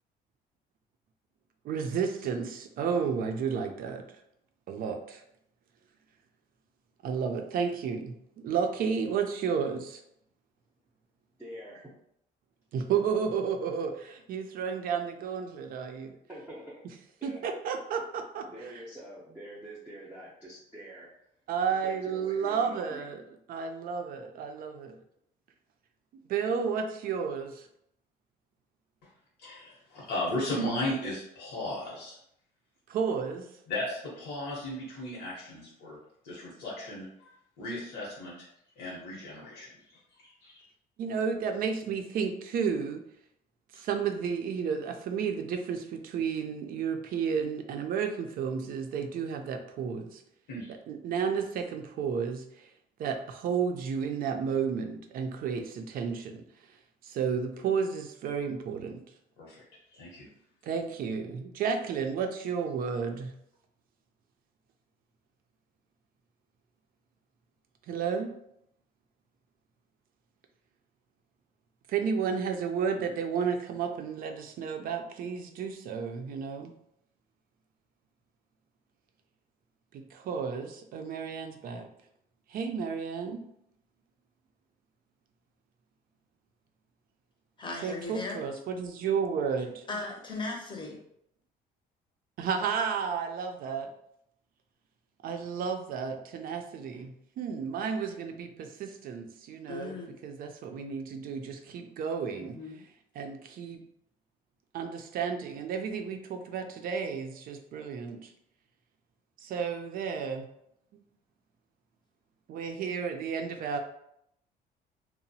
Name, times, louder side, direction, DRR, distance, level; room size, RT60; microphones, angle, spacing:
voice 1, 1.6-4.0 4.7-5.2 7.0-8.1 8.4-10.0 12.7-16.1 17.2-18.5 21.5-23.2 23.5-25.0 26.3-27.7 32.9-33.4 41.0-43.0 43.7-50.2 50.9-52.4 53.0-56.4 57.0-59.0 60.6-63.3 67.9-68.3 71.9-76.7 79.9-81.9 82.5-83.4 87.8-89.8 92.4-93.9 95.2-100.0 100.2-102.6 103.2-103.8 104.7-108.3 109.4-110.5 112.5-113.8, right 6 dB, 60° right, 5 dB, 0.4 m, -32 dB
voice 2, 11.4-11.9 16.3-16.6 17.2-17.4 18.4-21.1 21.7-23.0, right 1 dB, 10° right, -5 dB, 0.6 m, -45 dB
voice 3, 29.4-32.2 33.7-36.0 36.2-38.3 38.8-40.7 43.7-43.8 50.5-50.7 59.4-59.6 59.9-60.3, left 1 dB, 85° left, -6 dB, 0.8 m, -36 dB
voice 4, 87.6-88.8 89.9-91.0 99.7-100.1 102.4-102.8, left 3 dB, 30° left, 1 dB, 0.6 m, -38 dB
2.9 x 2.0 x 2.7 m, 0.74 s
cardioid pair, 110°, 17 cm